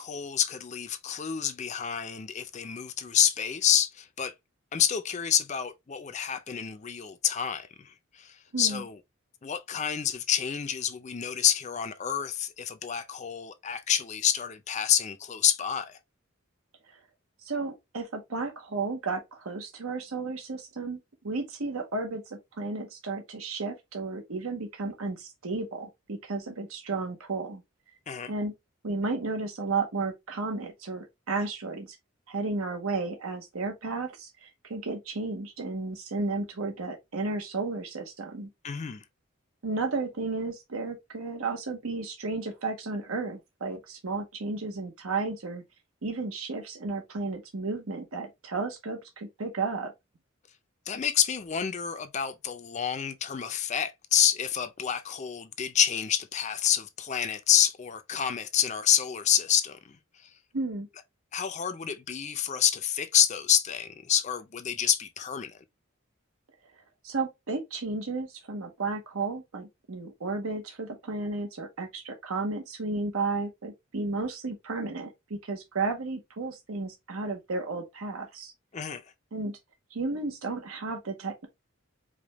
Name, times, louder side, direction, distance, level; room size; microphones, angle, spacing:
voice 1, 0.0-4.3 4.7-9.0 9.4-16.0 28.1-28.3 38.6-39.0 50.9-60.0 61.3-65.6 78.7-79.0, left 9 dB, 35° left, 0.4 m, -28 dB
voice 2, 17.4-21.0 21.2-27.6 28.3-28.5 28.8-32.0 32.3-38.5 39.6-45.6 46.0-49.9 60.5-60.9 67.0-78.5 79.3-79.5 79.9-81.5, right 3 dB, 85° right, 0.9 m, -33 dB
5.0 x 2.2 x 2.9 m
head